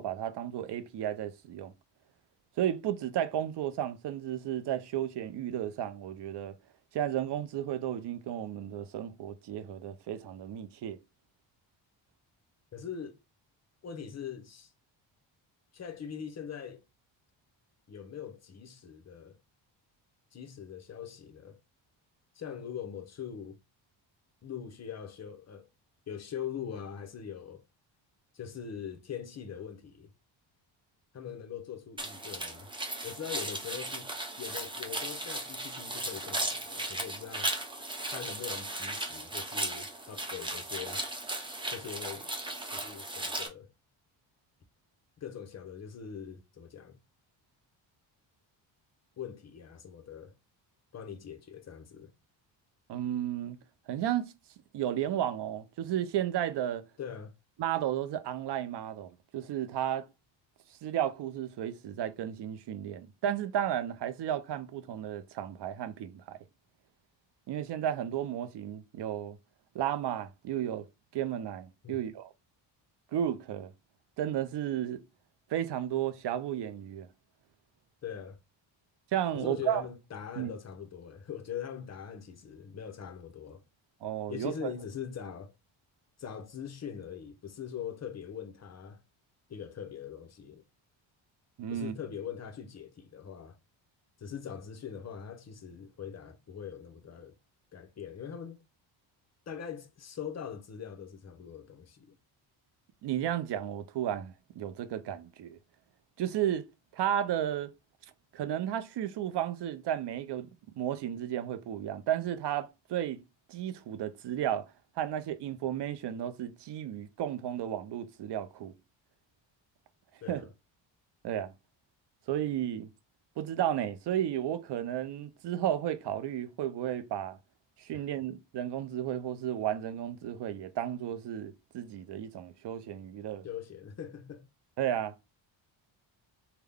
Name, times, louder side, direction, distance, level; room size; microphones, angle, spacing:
voice 1, 0.0-1.7 2.6-6.6 6.9-11.0 52.9-53.6 53.9-54.3 54.7-56.8 57.6-60.1 60.8-66.4 67.5-69.4 69.7-70.8 71.1-72.3 73.1-73.7 74.2-75.0 75.5-77.1 79.1-79.8 80.4-80.5 84.0-84.7 91.6-91.9 103.0-105.6 106.2-106.7 106.9-107.7 108.3-110.5 110.8-113.2 113.5-114.7 115.0-118.7 120.3-120.4 121.2-121.5 122.3-122.9 123.4-127.4 127.8-133.5 134.8-135.1, right 11 dB, 60° right, 0.6 m, -33 dB
voice 2, 12.7-13.2 13.8-14.7 15.7-16.8 17.9-19.4 20.3-21.6 22.3-23.6 24.4-25.7 26.1-27.6 28.3-30.1 31.1-32.7 33.0-37.5 38.1-41.1 41.7-42.3 42.7-43.7 45.2-47.0 49.2-50.3 50.9-52.1 57.0-57.3 71.8-72.1 78.0-78.4 79.3-83.6 84.3-85.5 86.2-89.0 89.5-90.6 91.7-93.6 94.2-97.3 97.7-98.6 99.5-102.1 120.2-120.5 127.9-128.0 133.4-134.5, left 8 dB, 35° left, 0.8 m, -42 dB
sound 1, 32.0-43.5, right 1 dB, 10° right, 0.7 m, -36 dB
3.6 x 2.2 x 3.4 m
cardioid pair, 95°, 48 cm